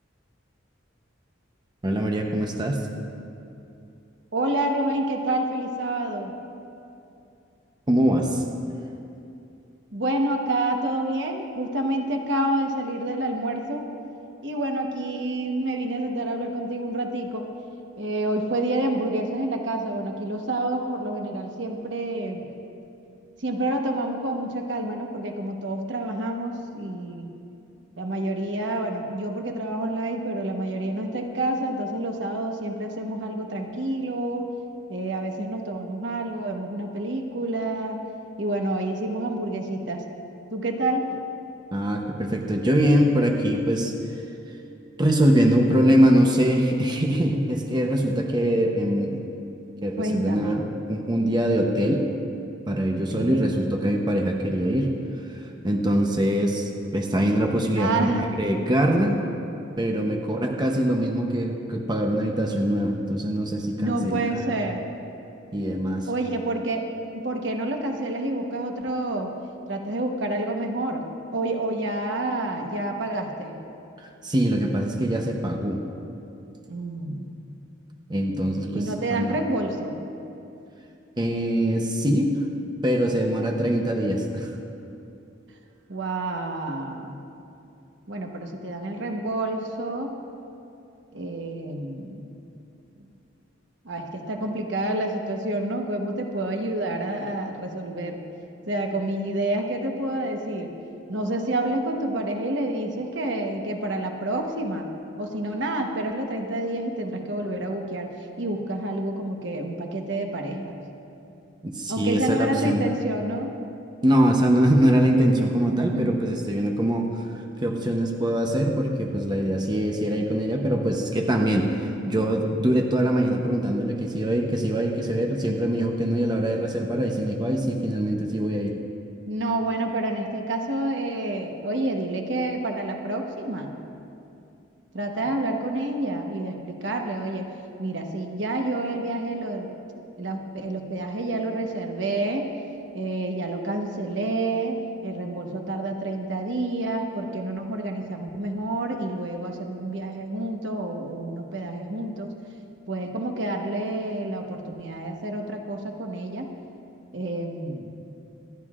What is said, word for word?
Hola María, ¿cómo estás? Hola Rubén, ¿qué tal? Feliz sábado. ¿Cómo vas? Bueno, acá todo bien. Justamente acabo de salir del almuerzo y bueno, aquí me vine a sentar a hablar contigo un ratico. Eh, hoy fue día de hamburguesas en la casa. Bueno, aquí los sábados por lo general siempre, siempre lo tomamos con mucha calma, ¿no? Porque como todos trabajamos y la mayoría, bueno, yo porque trabajo online, pero la mayoría no está en casa, entonces los sábados siempre hacemos algo tranquilo, eh, a veces nos tomamos algo, vemos una película y bueno, hoy hicimos hamburguesitas. ¿Tú qué tal? Ah, qué perfecto. Yo bien por aquí, pues resolviendo un problema, no sé, es que resulta que, em, que reservé Cuéntame. una- un, un día de hotel para ir yo solo y resultó que mi pareja quería ir. Entonces, está viendo la posibilidad como de Ah, agregarla, pero me cobra casi lo mismo que, que pagar una habitación nueva. Entonces, no sé si no puede cancelar ser. y demás. Oye, ¿por qué, por qué no lo cancelas y buscas otro, tratas de buscar algo mejor? O, o ya, ya pagaste. Sí, lo que pasa es que ya se pagó. Mm. Entonces, Y no pues te dan cuando... reembolso. Eh, sí, pero se demora treinta días. Wow. Bueno, pero si te dan el reembolso, eh, ah, es que está complicada la situación, ¿no? ¿Cómo te puedo ayudar a, a resolver? O sea, con mis ideas, ¿qué te puedo decir? No sé si hablas con tu pareja y le dices que, que para la próxima, o si no, nada, esperas los treinta días y tendrás que volver a buquear y buscas algo como que un paquete de parejas. Aunque Sí, esa esa es no la era tu opción. intención, ¿no? No, esa no, no era la intención como tal, pero pues estoy viendo como qué opciones puedo hacer, porque pues la idea sí, sí era ir con ella, pero pues es que también yo duré toda la mañana preguntándole que si iba a ir, que si iba a ir, que se iba a ir, siempre me dijo que no y a la hora de reservar ahí sí me dijo, ay sí, finalmente sí voy a ir. No, bueno, pero en este caso, eh, oye, dile que para la próxima. Trata de hablar con ella y de explicarle, oye, mira, si ya yo el viaje, lo, el hosp- el hospedaje ya lo reservé, eh, ya lo cancelé, el reembolso tarda treinta días, ¿por qué no nos organizamos mejor y luego hacemos un viaje juntos o, o un hospedaje juntos? Puedes como que darle la oportunidad de hacer otra cosa con ella. em,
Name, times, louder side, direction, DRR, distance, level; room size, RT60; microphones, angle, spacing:
voice 1, 1.8-2.8 7.9-8.4 41.7-43.9 45.0-49.2 49.8-52.0 52.7-54.9 55.6-58.1 58.4-59.2 59.8-64.6 65.5-66.1 74.2-75.8 78.1-79.3 81.2-82.4 82.8-84.5 111.6-112.8 114.0-117.1 117.6-128.8, equal, 25° right, 2 dB, 0.8 m, -23 dB
voice 2, 4.3-6.3 9.9-13.9 14.4-17.4 18.0-22.5 23.4-27.3 28.0-34.5 34.9-38.0 38.4-40.0 40.5-41.2 50.0-50.6 52.9-53.5 57.8-58.3 63.8-64.8 66.1-66.8 67.1-69.3 69.7-71.0 71.3-73.6 76.7-77.3 78.2-80.0 85.9-87.2 88.1-90.2 91.1-92.3 93.8-98.2 98.7-100.7 101.1-104.9 105.2-110.7 111.9-113.6 115.9-116.2 129.3-133.7 134.9-137.5 137.8-139.7 140.2-142.5 142.9-152.3 152.9-156.5 157.1-157.9, right 1 dB, 65° right, 3 dB, 1.2 m, -28 dB
25.5 x 11.5 x 2.5 m, 2.7 s
head